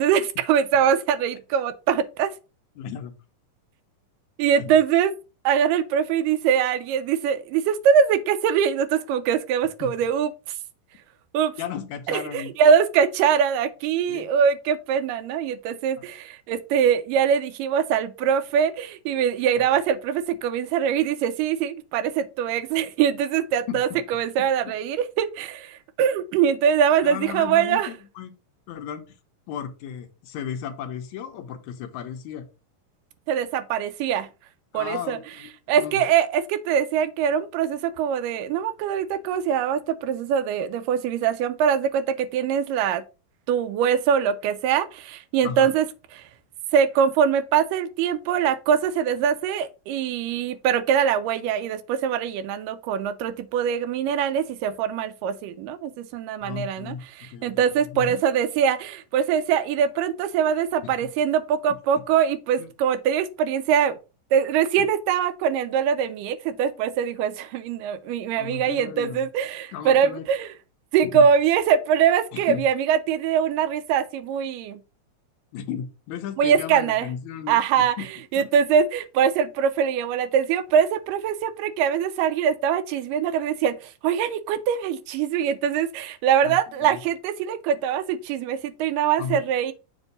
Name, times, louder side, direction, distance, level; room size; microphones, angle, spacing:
voice 1, 0.0-2.3 4.4-5.1 5.5-10.3 11.3-11.5 12.1-27.9 33.3-34.3 34.7-35.2 35.7-43.0 43.5-45.9 46.2-46.3 46.7-64.0 64.3-70.5 70.9-74.8 76.4-77.1 77.5-78.0 78.3-89.7, right 8 dB, 80° right, 2.2 m, -23 dB
voice 2, 2.8-3.1 4.6-4.8 9.8-9.9 11.6-12.6 14.1-14.3 16.0-16.1 23.7-24.0 27.0-28.3 28.7-29.0 29.5-32.5 34.7-36.0 45.4-45.7 56.4-58.2 60.8-61.0 61.7-61.8 62.6-62.7 64.8-64.9 68.4-69.3 69.7-70.2 71.0-71.2 72.3-72.6 75.5-78.1 78.4-78.5 86.4-87.0 89.2-89.5, left 8 dB, 70° left, 1.9 m, -35 dB
7.1 x 2.6 x 5.2 m
omnidirectional pair, 3.9 m